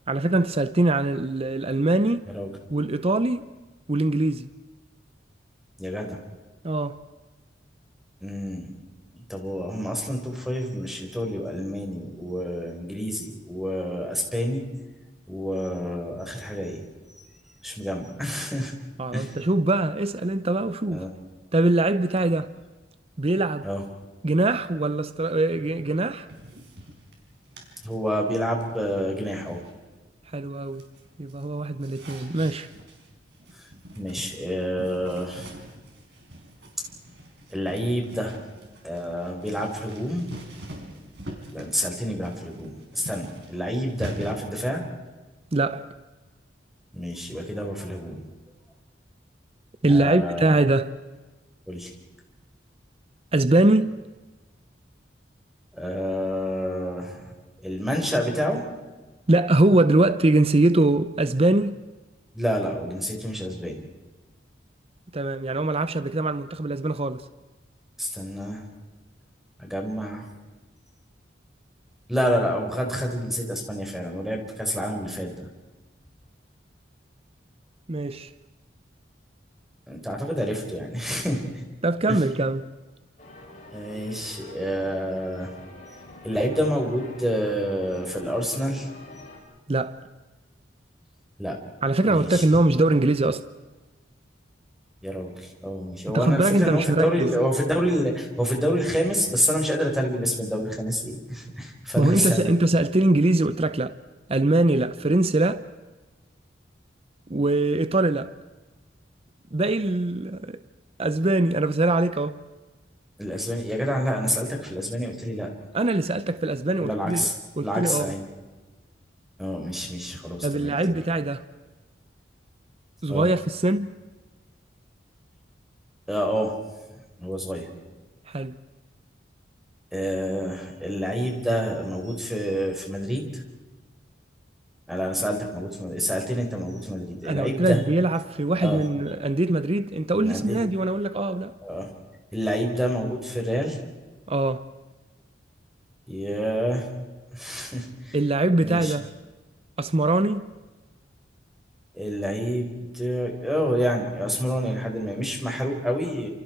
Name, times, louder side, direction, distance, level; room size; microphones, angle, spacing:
voice 1, 0.1-2.3 2.7-3.5 3.9-4.5 6.6-7.0 19.0-21.1 21.5-22.5 23.2-23.7 24.2-26.3 30.3-30.9 31.2-32.7 45.5-45.9 49.8-51.0 53.3-54.0 59.3-61.8 65.1-67.2 77.9-78.3 81.8-82.6 89.7-90.0 91.8-93.4 96.1-97.3 102.0-104.0 104.3-105.6 107.3-108.3 109.5-110.6 111.0-112.4 115.7-117.3 117.6-118.1 120.4-121.4 123.0-124.0 128.3-128.6 137.2-141.5 144.3-144.7 148.1-149.1 149.8-150.5, right 2 dB, 35° right, 0.8 m, -22 dB
voice 2, 5.8-6.2 8.2-8.7 9.1-14.6 15.3-16.8 17.6-18.7 19.1-19.4 20.9-21.1 23.6-23.8 27.8-29.6 34.0-35.5 37.5-38.4 38.8-40.3 41.5-44.8 46.9-48.2 49.9-50.5 51.7-51.9 55.7-57.3 57.6-58.6 62.3-63.8 68.0-68.6 69.6-70.2 72.1-75.5 79.9-81.5 82.1-82.2 83.7-85.5 86.2-88.9 91.4-91.6 92.1-92.4 95.0-102.5 113.2-115.5 116.8-117.3 117.6-118.2 119.4-121.0 123.1-123.3 126.1-126.5 127.2-127.7 129.9-133.4 134.9-137.8 138.6-138.8 140.1-140.6 141.6-141.9 142.3-143.8 146.1-146.9 147.3-148.2 148.6-148.9 151.9-156.3, equal, ahead, 4.7 m, -28 dB
Rummaging through cardboard boxes, 26.3-30.4 30.7-44.3, right 1 dB, 65° right, 5.0 m, -43 dB
sound 1, 83.2-89.4, left 1 dB, 45° left, 7.5 m, -46 dB
29.0 x 28.0 x 4.6 m
head